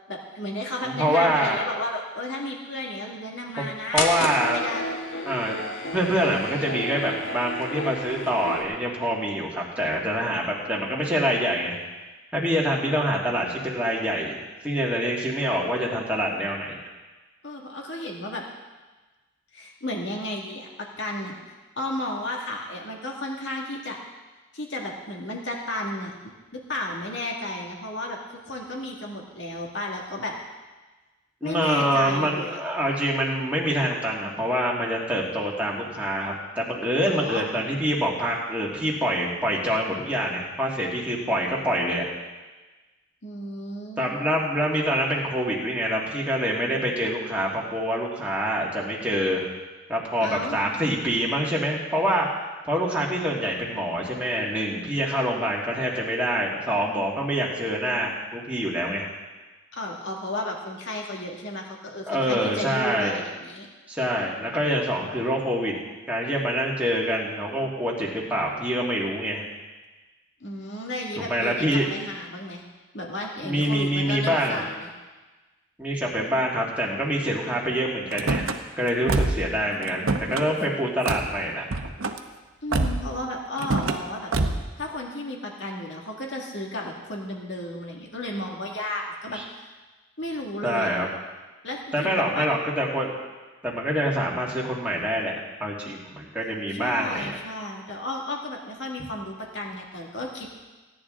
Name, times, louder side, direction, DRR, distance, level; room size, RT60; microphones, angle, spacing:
voice 1, 0.1-5.0 17.4-18.4 19.5-24.0 24.5-28.2 28.5-30.4 31.4-32.6 36.9-37.5 43.2-44.1 50.2-50.6 59.7-63.7 70.4-72.6 72.9-74.9 82.6-84.3 84.8-89.7 90.2-91.0 91.6-92.5 96.7-100.5, left 1 dB, 60° left, -1 dB, 2.1 m, -33 dB
voice 2, 0.8-1.6 3.6-3.7 3.9-4.7 5.2-11.8 12.3-16.8 31.4-42.1 44.0-49.5 49.9-59.1 62.1-63.2 63.9-65.8 66.1-69.4 71.3-71.9 73.4-74.6 75.8-81.6 89.3-89.4 90.6-91.1 91.9-93.2 93.6-97.4, equal, 5° right, -4 dB, 1.9 m, -26 dB
sound 1, 4.0-8.6, left 2 dB, 75° left, 1.5 m, -31 dB
Car / Slam, 78.1-78.6 79.1-79.5 79.8-80.5 81.1-81.3 81.7-82.2 82.7-83.1 83.6-84.0 84.3-84.7, right 3 dB, 85° right, 0.8 m, -25 dB
16.5 x 10.5 x 3.8 m, 1.2 s
head